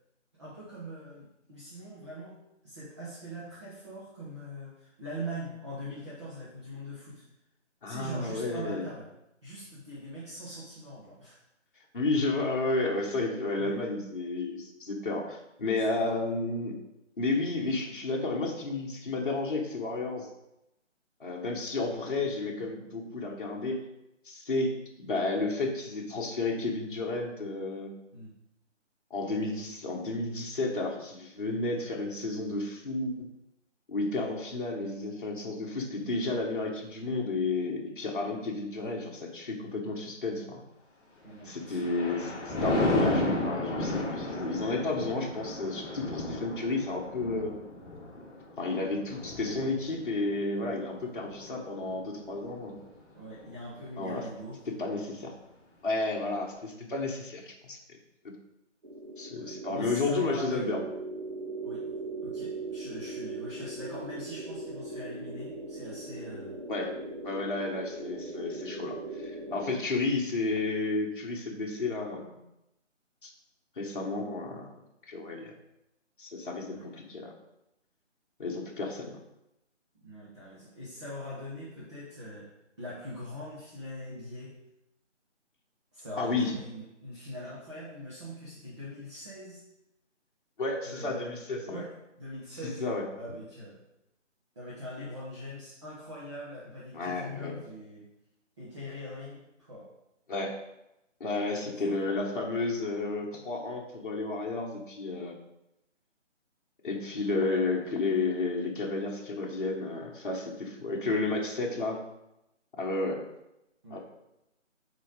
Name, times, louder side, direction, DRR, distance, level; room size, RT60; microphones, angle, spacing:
voice 1, 0.4-2.4 2.6-7.2 7.8-9.1 9.4-11.4 13.6-13.8 15.7-16.1 28.1-28.3 31.7-32.0 38.7-38.9 41.2-41.9 53.1-54.6 59.4-60.7 61.6-61.9 62.2-66.6 76.7-76.9 80.0-84.6 85.9-89.6 90.8-91.3 91.7-92.8 93.2-93.8 94.5-98.1 98.6-99.9 101.6-102.2 113.8-114.0, equal, 25° right, -7 dB, 1.1 m, -42 dB
voice 2, 7.8-8.8 11.9-16.8 17.2-20.3 21.2-23.8 24.2-27.9 29.1-33.3 33.9-40.6 41.5-47.6 48.6-52.8 54.0-54.3 54.8-55.3 55.8-57.8 59.2-60.8 66.7-66.9 67.2-72.4 73.2-73.3 73.8-74.7 75.1-75.5 76.2-77.3 78.4-79.2 86.2-86.5 90.6-91.8 92.8-93.0 96.9-97.5 100.3-100.5 101.2-105.4 106.8-112.0 112.8-113.2 113.9-114.0, left 3 dB, 45° left, -2 dB, 1.2 m, -32 dB
Thunder, 41.4-52.9 53.4-53.7, left 1 dB, 25° left, 2.1 m, -34 dB
sound 1, 58.8-69.8, right 2 dB, 40° right, 0.6 m, -39 dB
6.5 x 4.2 x 5.1 m, 0.89 s
figure-of-eight pair, 170°, 37 cm